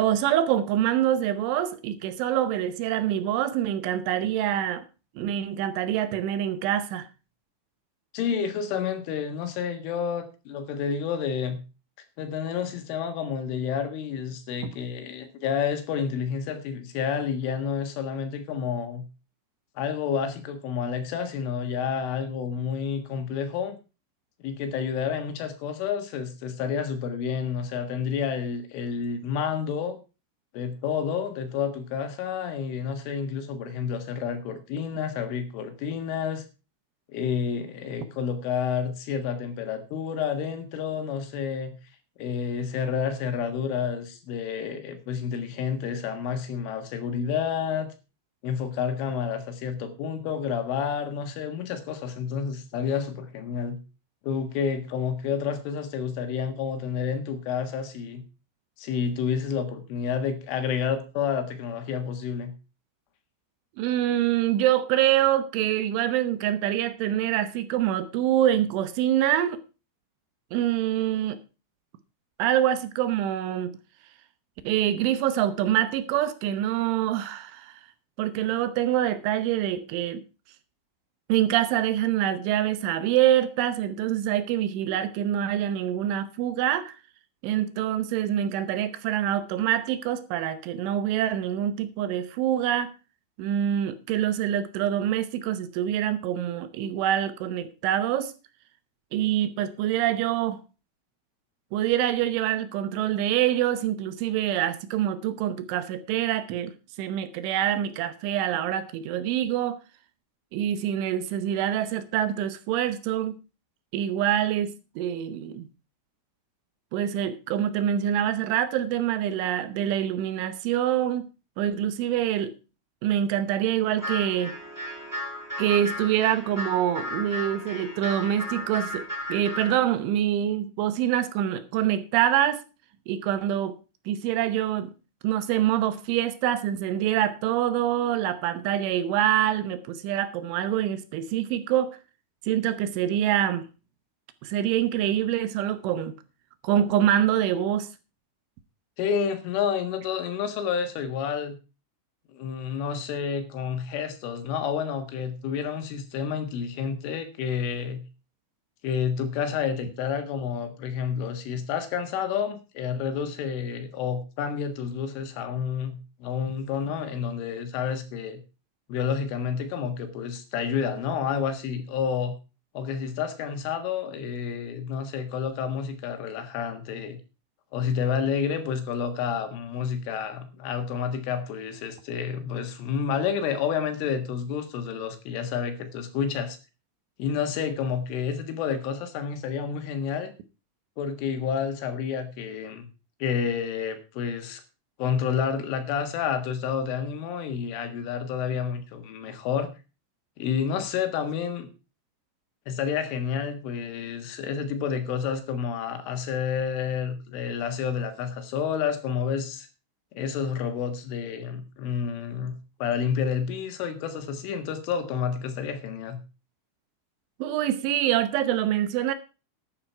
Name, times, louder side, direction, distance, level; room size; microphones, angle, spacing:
voice 1, 0.0-4.8 5.2-7.1 14.6-14.7 63.8-69.6 70.5-71.4 72.4-73.7 74.6-77.8 78.2-80.2 81.3-87.0 87.4-92.9 93.4-98.3 99.1-100.6 101.7-109.8 110.5-113.4 113.9-115.7 116.9-121.3 121.6-122.6 123.0-124.5 125.6-132.6 133.1-133.8 134.1-134.9 135.2-142.0 142.5-143.7 144.4-146.2 146.6-147.9 217.4-219.1, right 11 dB, 75° right, 3.3 m, -25 dB
voice 2, 8.1-11.6 12.2-19.1 19.8-23.8 24.4-30.0 30.5-36.5 37.1-41.8 42.2-47.9 48.4-53.8 54.2-58.2 58.8-62.5 149.0-151.6 152.3-158.0 158.8-168.4 168.9-172.4 172.8-177.2 177.7-186.6 187.2-190.3 191.0-192.9 193.2-194.6 195.0-199.7 200.4-201.7 202.7-209.7 210.1-216.2, left 7 dB, 75° left, 4.0 m, -29 dB
sound 1, 124.0-129.8, left 1 dB, 5° right, 4.2 m, -35 dB
11.5 x 9.9 x 4.5 m
omnidirectional pair, 5.7 m